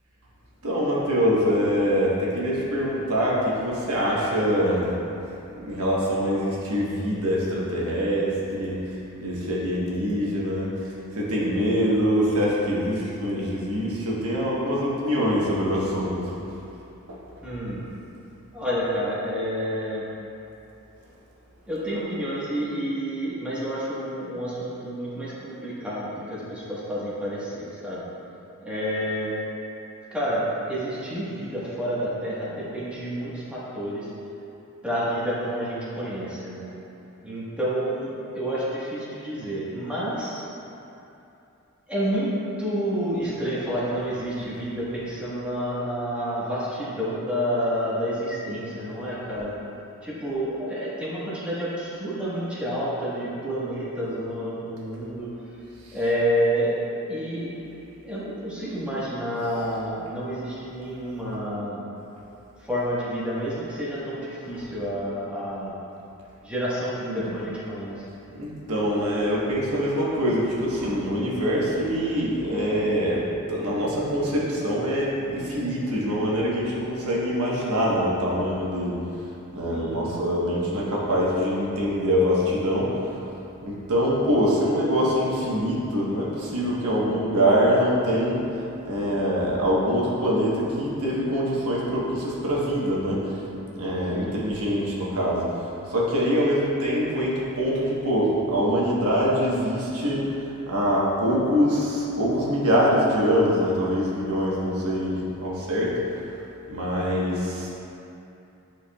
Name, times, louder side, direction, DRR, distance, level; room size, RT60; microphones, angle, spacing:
voice 1, 0.6-4.9 5.5-8.8 9.2-10.7 11.1-16.3 17.1-17.2 67.1-67.2 68.4-79.0 79.5-83.0 83.6-88.4 88.8-93.2 93.8-100.2 100.7-105.9 106.7-107.7, equal, 80° right, -5 dB, 1.3 m, -24 dB
voice 2, 17.4-17.9 18.5-20.0 21.7-28.0 28.6-29.3 30.1-34.1 34.8-36.7 37.2-40.4 41.9-49.5 50.0-55.3 55.9-57.5 58.0-61.8 62.6-65.7 66.4-68.0 79.7-80.0 94.1-94.4, equal, 5° right, -9 dB, 1.4 m, -29 dB
9.6 x 4.6 x 2.3 m, 2.8 s
head